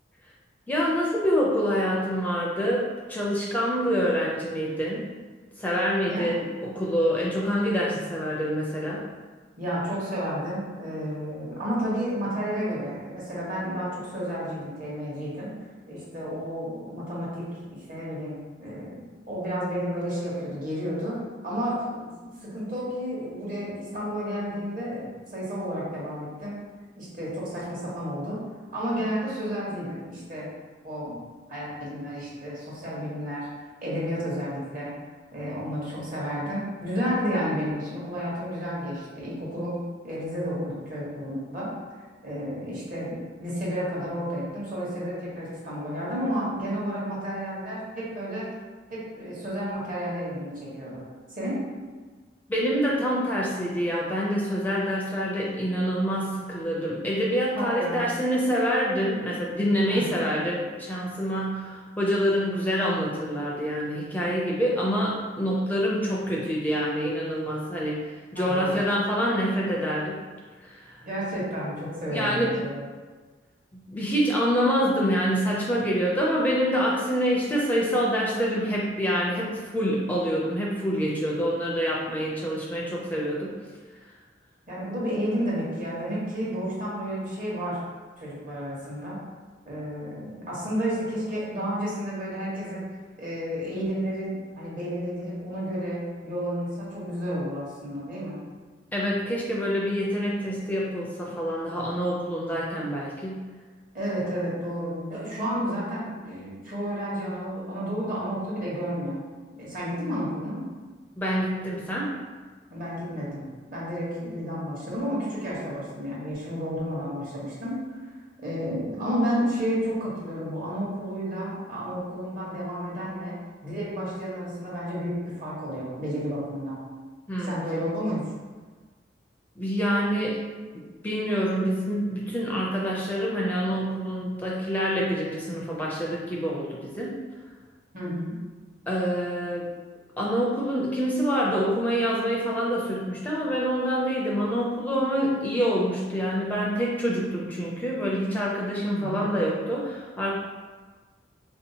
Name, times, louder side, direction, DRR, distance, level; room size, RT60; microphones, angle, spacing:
voice 1, 0.7-5.0 5.6-9.0 52.5-68.0 68.3-70.2 70.6-71.0 72.1-72.6 73.7-83.5 98.9-103.4 111.2-112.1 127.3-127.6 129.6-130.4 131.0-137.1 138.9-139.7 140.2-150.3, equal, 10° left, -5 dB, 0.4 m, -26 dB
voice 2, 9.6-15.5 15.9-21.2 21.4-26.6 27.0-28.4 28.7-30.5 30.8-31.2 31.5-33.5 33.8-34.9 35.3-39.7 40.0-41.7 42.2-48.5 48.9-51.0 51.3-51.6 57.6-58.0 59.9-60.2 68.3-68.8 71.0-72.8 84.7-87.8 88.2-89.2 89.6-92.8 93.2-98.4 103.9-109.2 109.6-110.6 112.7-113.4 113.7-118.0 118.4-126.8 127.4-128.2 137.9-138.3 148.9-149.3, equal, 50° right, -6 dB, 1.1 m, -31 dB
3.6 x 2.7 x 2.7 m, 1.4 s
head